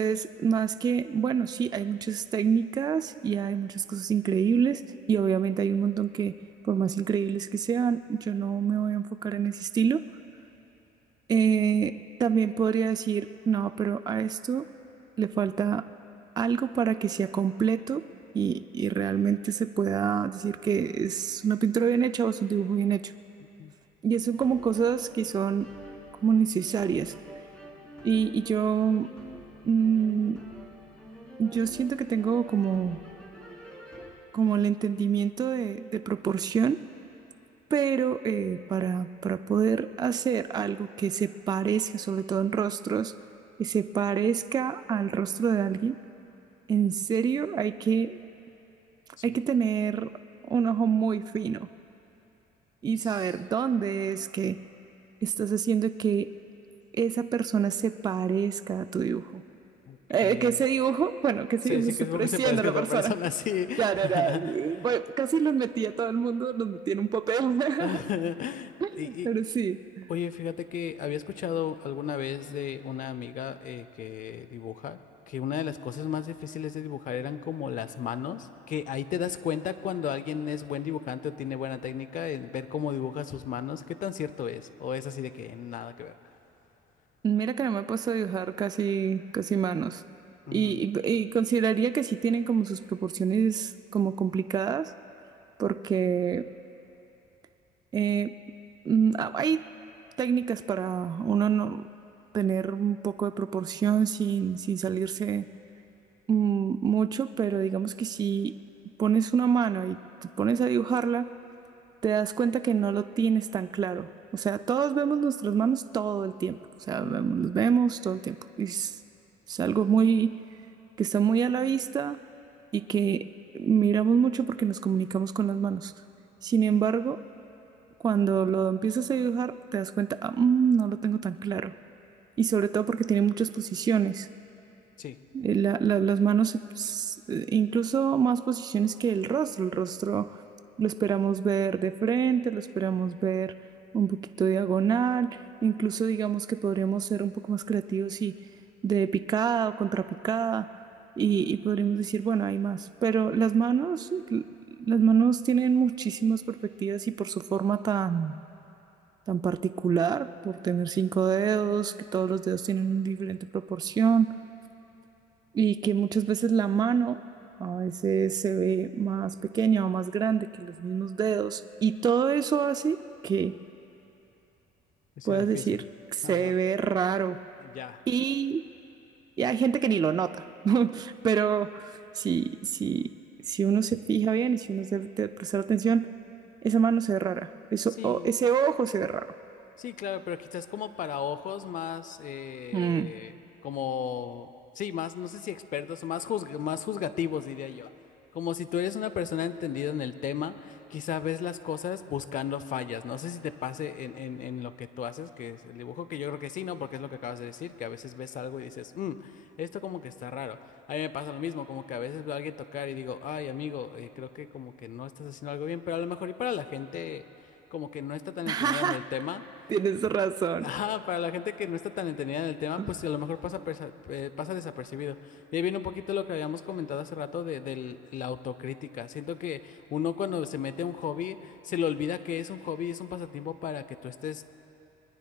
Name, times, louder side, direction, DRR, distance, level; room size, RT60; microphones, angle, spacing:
voice 1, 0.0-4.8 5.1-6.4 6.6-10.1 11.3-14.7 15.2-15.8 16.4-18.0 18.3-23.1 24.0-25.7 26.2-27.1 28.0-29.1 29.6-30.4 31.4-33.0 34.3-36.8 37.7-43.1 43.6-46.0 46.7-48.2 49.2-50.1 50.5-51.7 52.8-54.6 55.2-56.3 57.0-59.4 60.1-63.1 63.8-68.0 68.8-70.1 87.2-90.0 90.5-94.9 95.6-96.5 97.9-98.3 98.9-99.6 100.2-101.8 102.3-105.5 106.3-108.6 109.0-111.3 112.0-116.6 116.9-119.0 119.5-120.4 121.0-122.2 122.7-123.2 123.5-125.9 126.4-127.2 128.0-131.7 132.4-134.3 135.3-140.4 140.8-143.6 143.9-148.4 148.8-150.7 151.2-154.5 154.8-158.4 159.3-164.3 165.5-167.2 167.6-173.0 173.2-173.6 175.2-175.8 176.1-177.4 178.1-178.6 179.4-183.1 183.5-186.1 186.6-189.3 192.7-193.1 218.5-219.0 219.7-220.7 222.8-222.9, right 7 dB, 25° right, 11 dB, 0.3 m, -26 dB
sound 1, 24.3-34.1, equal, 5° left, 3.3 m, -47 dB
voice 2, 53.0-53.4 59.9-60.6 61.6-65.0 67.8-69.3 70.1-75.0 75.3-86.2 90.5-90.8 117.0-117.3 135.0-135.2 175.2-175.8 176.2-176.5 177.6-178.0 188.0-188.3 189.8-193.3 193.6-197.9 198.3-217.2 217.7-219.4 220.6-234.4, left 9 dB, 50° left, 13 dB, 0.6 m, -34 dB
23.0 x 20.5 x 2.3 m, 2.9 s
cardioid pair, 110°, 17 cm